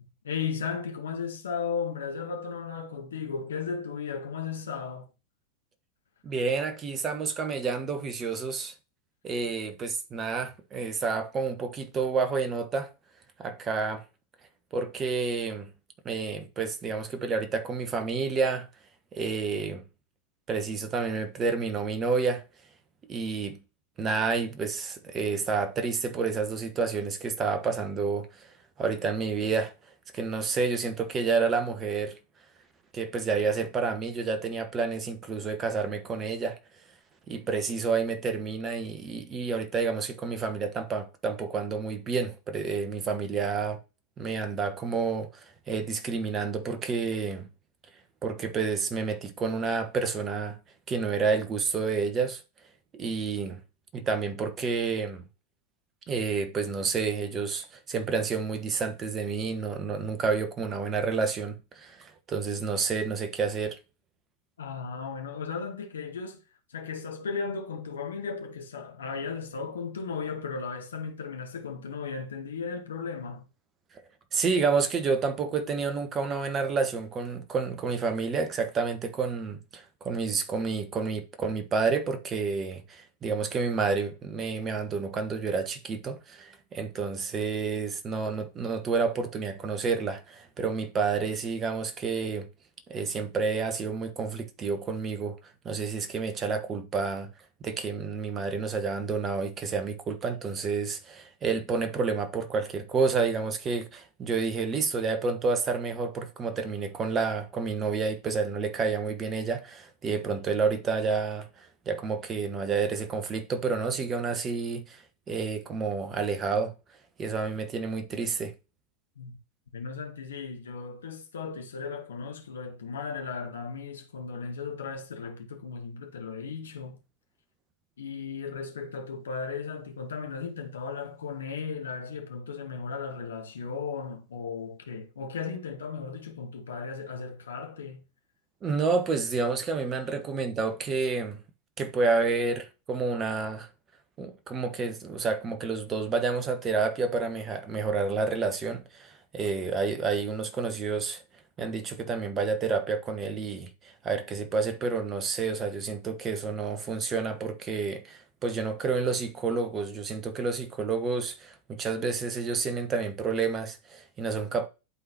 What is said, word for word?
Hey Santi, ¿cómo has estado, hombre? Hace rato no hablaba contigo. ¿Qué es de tu vida? ¿Cómo has estado? Bien, aquí estamos camellando juiciosos. Eh, pues nada, eh, estaba como un poquito bajo de nota acá porque eh, pues digamos que peleé ahorita con mi familia. eh, Preciso también me terminó mi novia y nada, y pues eh, estaba triste por esas dos situaciones que estaba pasando ahorita en mi vida. Es que no sé, yo siento que ella era la mujer que pues ya iba a ser para mí. Yo ya tenía planes incluso de casarme con ella y preciso ahí me termina y, y- y ahorita digamos que con mi familia tampa- tampoco ando muy bien. Pre- eh, mi familia me anda como eh, discriminando porque, porque pues me metí con una persona que no era del gusto de ellas y, y también porque eh, pues no sé, ellos siempre han sido muy distantes de mí. No, no- nunca ha habido como una buena relación, entonces no sé, no sé qué hacer. Ah, bueno, o sea, Santi, que ellos, o sea, que estás peleando con tu familia porque está- habías estado con tu novia, pero a la vez también terminaste con tu novia. ¿Entendí bien el problema? Sí, digamos que yo tampoco he tenido nunca una buena relación con, con, con mi familia, exactamente con, con mis, con mi, con mi, con mi padre, porque digamos que mi madre me, me abandonó cuando yo era chiquito. Entonces no, no, no tuve la oportunidad de conocerla, pero mi padre sí, digamos que eh, siempre ha sido muy conflictivo conmigo. No sé si es que me echa la culpa de que mi madre nos haya abandonado y que sea mi culpa. Entonces él pone problema por cualquier cosa. Digamos que yo dije, listo, ya de pronto va a estar mejor porque como terminé con la, con mi novia y pues a él no le caía muy bien ella, y de pronto él ahorita ya, ya como que no haya ese conflicto, pero no, sigue aún así eh, como alejado, y eso a mí me tiene muy triste. Bueno, Santi, sí, yo pues toda tu historia la conozco, lo de tu madre, la verdad, mis condolencias otra vez, te repito, como siempre te lo he dicho. Y respecto a tu padre, Santi, contame, ¿no has intentado hablar con él, a ver si de pronto se mejora la relación o qué? ¿O qué has intentado, mejor dicho, con tu padre, ace- acercarte? No, pues digamos que a mí me han recomendado que, que puede haber como una, u- como que, o sea, como que los dos vayamos a terapia para meja- mejorar la relación. Eh, hay, hay unos conocidos me han dicho que también vaya a terapia con él y a ver qué se puede hacer, pero no sé, o sea, yo siento que eso no funciona porque pues yo no creo en los psicólogos. Yo siento que los psicólogos muchas veces ellos tienen también problemas y no son capaces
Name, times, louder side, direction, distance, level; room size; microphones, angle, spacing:
voice 1, 0.2-5.1 64.6-66.4 66.7-73.4 119.2-119.4 119.7-127.0 128.0-138.0, left 5 dB, 65° left, 1.4 m, -35 dB
voice 2, 6.2-8.7 9.2-12.9 13.4-14.0 14.7-15.7 16.0-18.7 19.1-19.8 20.5-22.4 23.1-23.6 24.0-28.5 28.8-29.7 30.1-32.2 32.9-36.6 37.3-43.8 44.2-47.5 48.2-50.6 50.9-52.4 52.9-53.6 53.9-55.2 56.1-63.8 74.3-92.5 92.9-95.4 95.6-97.3 97.6-115.0 115.3-116.7 117.2-118.5 138.6-141.4 141.8-143.7 144.2-151.2 151.6-164.7, right 5 dB, 25° right, 1.2 m, -29 dB
11.5 x 3.9 x 2.9 m
figure-of-eight pair, 90°, 0 cm